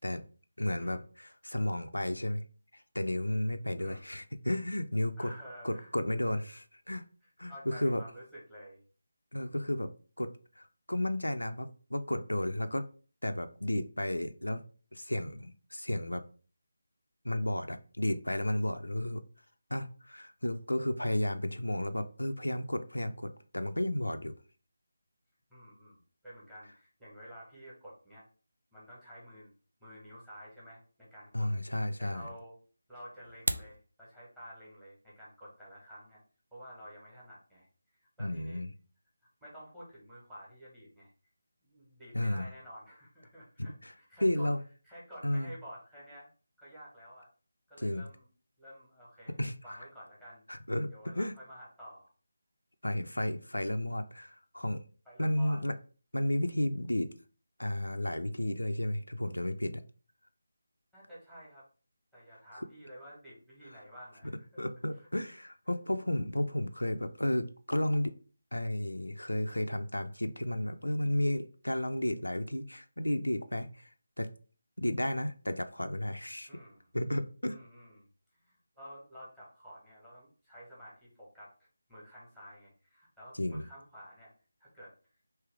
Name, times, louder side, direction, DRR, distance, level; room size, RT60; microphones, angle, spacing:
voice 1, 0.6-2.4 2.7-5.3 5.6-7.0 7.4-8.0 9.3-12.9 13.2-14.6 14.9-16.2 17.2-19.2 19.7-24.4 31.3-32.3 38.2-38.7 42.1-42.5 43.8-43.9 44.2-44.6 45.2-45.6 47.8-48.0 49.4-49.5 50.5-51.3 52.8-54.8 55.2-55.7 56.1-57.1 57.6-59.8 62.5-62.7 64.6-68.1 68.5-73.9 74.2-74.3 74.8-76.5 76.9-77.5 83.4-83.7, left 1 dB, 90° left, 9 dB, 0.4 m, -33 dB
voice 2, 5.2-5.9 6.3-6.6 7.2-8.8 9.3-9.6 25.5-28.2 28.7-29.5 29.8-31.6 32.0-32.5 32.9-36.2 36.5-37.7 38.0-38.6 39.4-41.1 41.6-44.5 44.8-46.3 46.6-47.3 47.7-48.3 48.6-49.4 49.6-50.4 50.9-52.1 55.0-55.6 60.9-61.6 62.1-64.6 64.9-65.1 76.5-76.9 77.4-78.1 78.4-81.5 81.9-84.3 84.6-84.9, equal, 5° right, -7 dB, 1.5 m, -51 dB
sound 1, 33.2-33.8, right 1 dB, 75° right, 0.5 m, -33 dB
3.3 x 3.0 x 3.4 m, 0.39 s
figure-of-eight pair, 160°, 0 cm